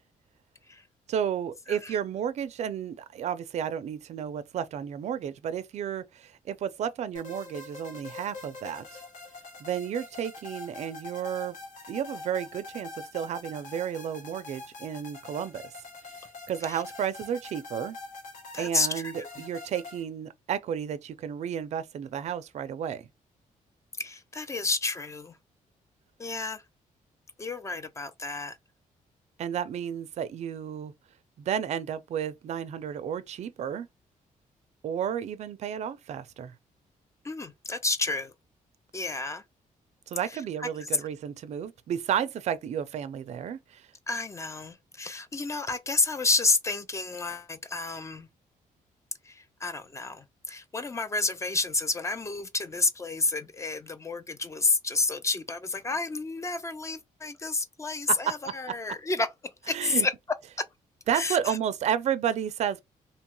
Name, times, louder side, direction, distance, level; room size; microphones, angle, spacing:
voice 1, 1.1-9.0 9.6-11.6 11.9-15.6 16.5-18.0 18.6-23.0 29.4-30.9 31.4-33.9 34.8-36.5 40.1-43.9 58.1-58.3 59.7-60.1 61.1-62.8, right 9 dB, 55° right, 0.4 m, -32 dB
sound 1, 7.1-20.0, left 3 dB, 65° left, 1.0 m, -44 dB
voice 2, 18.5-19.4 24.0-25.4 26.2-26.6 27.4-28.6 37.2-38.3 38.9-39.4 40.3-41.1 44.1-48.3 49.2-59.3 59.6-60.1 60.6-60.7 61.1-61.6, left 3 dB, 20° left, 0.4 m, -30 dB
2.8 x 2.2 x 2.9 m
cardioid pair, 130°, 14 cm